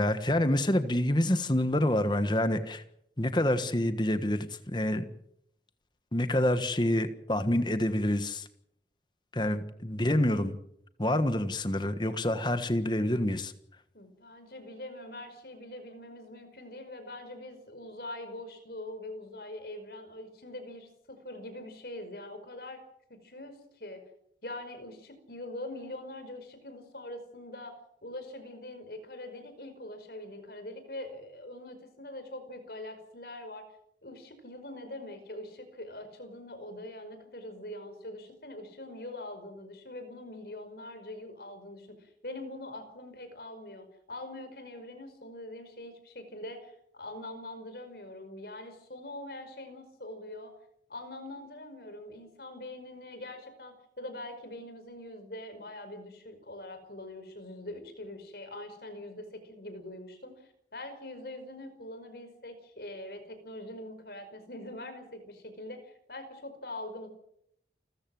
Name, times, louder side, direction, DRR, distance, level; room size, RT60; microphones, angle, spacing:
voice 1, 0.0-2.8 3.2-5.0 6.1-8.5 9.3-10.6 11.0-13.5, left 1 dB, 25° left, 10 dB, 1.5 m, -27 dB
voice 2, 13.9-22.8 23.1-24.0 24.4-27.7 28.0-33.6 34.0-50.5 50.9-60.4 60.7-67.1, left 1 dB, 60° left, 8 dB, 5.2 m, -43 dB
29.0 x 14.5 x 7.8 m, 0.74 s
head